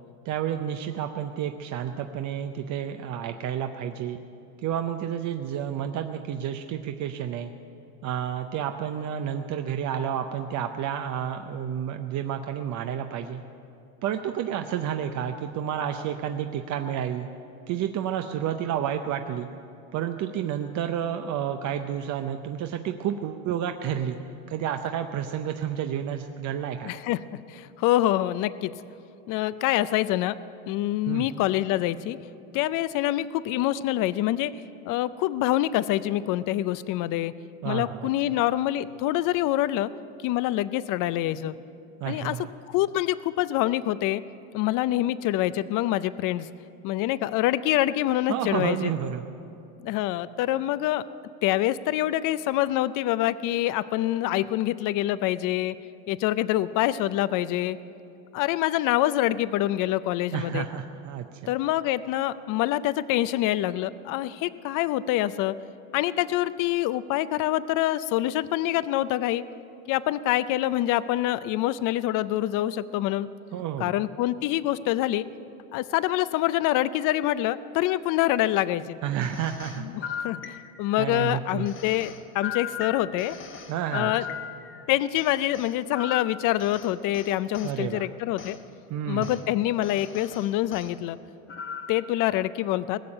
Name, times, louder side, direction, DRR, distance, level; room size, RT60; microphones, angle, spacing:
voice 1, 0.2-4.2 4.6-7.5 8.0-13.4 14.0-17.3 17.7-19.5 19.9-24.2 24.5-26.9 31.1-31.3 37.6-38.1 42.0-42.5 48.3-49.2 60.3-61.5 73.5-74.0 79.0-79.9 81.0-81.7 83.7-84.1 87.6-88.1 88.9-89.4, right 9 dB, 40° right, 6 dB, 0.7 m, -30 dB
voice 2, 26.8-28.7 29.3-30.4 30.7-32.2 32.5-34.5 34.9-37.3 37.6-39.9 40.2-41.6 42.0-42.4 42.7-44.2 44.5-46.5 46.8-48.9 49.8-51.0 51.4-55.7 56.1-57.8 58.3-60.7 61.5-65.5 65.9-69.4 69.9-73.3 73.8-75.3 75.7-79.0 79.8-83.4 83.9-84.2 84.9-88.6 89.1-91.2 91.9-93.0, left 14 dB, 45° left, 16 dB, 0.5 m, -26 dB
sound 1, 79.2-81.0 81.6-84.8 85.1-87.8 88.4-88.6 89.2-89.4 89.8-90.9 91.5-92.1, left 8 dB, 30° left, 1.0 m, -38 dB
19.5 x 7.0 x 8.8 m, 2.7 s
supercardioid pair, 110°, 44 cm